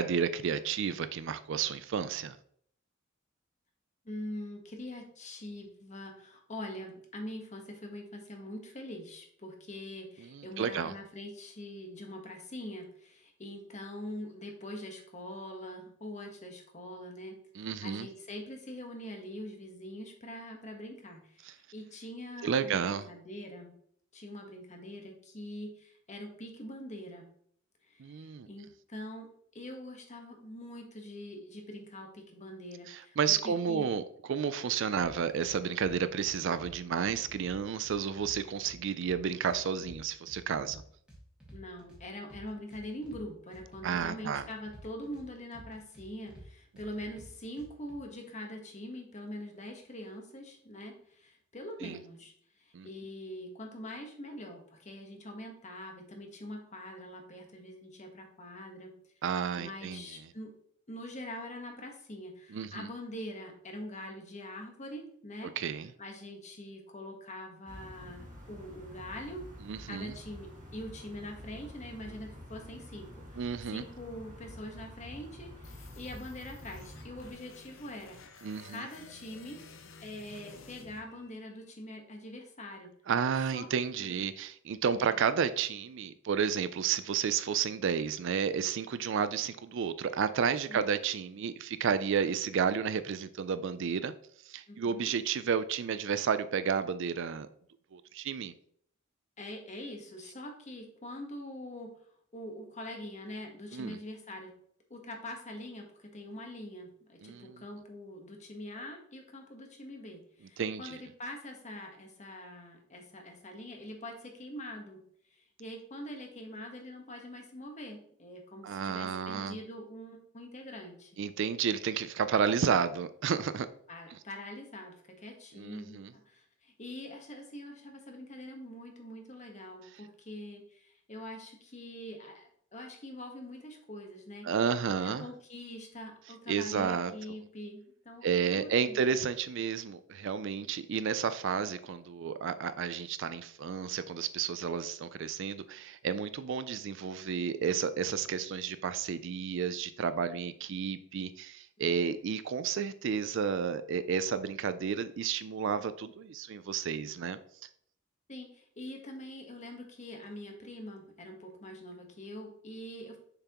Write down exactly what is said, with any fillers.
Brincadeira criativa que marcou a sua infância? Hum, criativa. Olha, a minha infância foi uma infância muito feliz, porque Hum, eu que morava legal. na frente de uma pracinha, então depois da escola ou antes da escola, né, a Uhum, gente sempre se reunia ali, os vizinhos, para para brincar. E que tinha uma legal. brincadeira tinha uma brincadeira que era o pique-bandeira. Hum, Então, eu gostava muito de de brincar o pique-bandeira. mas O pique como como funcionava essa brincadeira? Precisava de mais crianças ou você conseguiria brincar sozinho, se fosse o caso? Não, era era uma brincadeira em grupo, era quando Ah, realmente tá. estava todo mundo ali na pracinha, pelo menos cinco de cada time, pelo menos dez crianças, né, pelo Sim. menos. Uhum. E quanto mais, melhor, porque aí a gente aumentava e também tinha uma quadra lá perto, às vezes a gente ia pra quadra, Ah, mas entendi. no no geral era na pracinha. A Uhum. bandeira era um galho de árvore, né, Ok. a gente colocava o o galho, cada Uhum. time e o time na frente, né, imagina que fossem cinco, Uhum. cinco pessoas na frente e a bandeira atrás. E o objetivo era Uhum. cada time, eh, pegar a bandeira do time adversário. Ah, Só entendi. Então para cada time, por exemplo, se vocês fossem dez, né, é cinco de um lado e cinco do outro. Atrás de hum, cada time ficaria esse galho, né, representando a bandeira, e o uhum. objetivo é o time adversário pegar a bandeira do do outro time? É é isso, só que quando o o coleguinha, né, do time Hum. adversário ultrapassa a linha, porque tem uma linha, é tipo o Hum, campo do time A e o campo do time B. Quando ele entendi. passa essa essa essa essa linha, ele pode ser queimado. E aí quando ele é queimado, ele não pode mais se mover, é como se tivesse Ah, perdido um um integrante. entendi, ele tem que ficar paralisado. Para paralisado, fica quietinho, Uhum. tá. E acha assim, eu achava essa brincadeira muito, muito legal, porque eu acho que a eu acho que envolve muitas coisas, né, é a Aham, conquista, o trabalho em exato. equipe, então eu É, é gostei muito. interessante mesmo, realmente. E nessa fase, quando a a a gente está na infância, quando as pessoas elas estão crescendo, é muito bom desenvolver essa essas questões de parcerias, de trabalho em equipe, eh, e com certeza, e essa brincadeira estimulava tudo isso em vocês, né? Sim, e também eu lembro que a minha prima era um pouco mais nova que eu, e eu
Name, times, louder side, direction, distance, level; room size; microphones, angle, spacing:
voice 1, 0.0-2.4 10.2-10.9 17.6-18.1 22.4-23.1 28.0-28.5 32.9-34.0 34.3-40.8 43.8-44.5 51.8-52.0 52.7-52.9 59.2-60.0 62.5-62.9 65.6-65.9 69.7-70.1 73.4-73.8 78.4-78.9 83.1-94.1 94.5-97.5 97.9-98.5 103.7-104.0 107.2-107.6 110.6-111.0 118.6-119.6 121.2-123.7 125.6-126.1 134.4-135.2 136.5-137.1 138.2-157.4, right 7 dB, 60° right, 0.4 m, -31 dB
voice 2, 4.0-23.7 24.1-27.3 27.9-29.3 29.5-33.9 41.5-52.3 52.6-58.9 59.6-60.5 60.9-65.5 66.0-69.5 69.9-78.4 78.7-79.6 80.0-82.9 83.5-83.7 84.0-84.2 85.0-85.2 89.2-89.3 90.7-90.8 94.7-95.1 99.4-101.9 102.3-104.5 104.9-115.0 115.3-121.2 123.9-134.5 135.0-139.0 158.3-163.2, left 1 dB, 35° left, 1.2 m, -44 dB
sound 1, 35.0-35.5 35.8-36.7 37.0-38.8 39.1-40.0 40.3-42.0 42.3-43.2 43.5-45.2 45.5-46.5 46.8-48.0, right 1 dB, 5° right, 1.9 m, -52 dB
sound 2, 67.7-77.3, equal, 40° right, 1.8 m, -49 dB
sound 3, 75.6-81.7, left 4 dB, 65° left, 0.7 m, -53 dB
6.8 x 5.8 x 3.0 m
head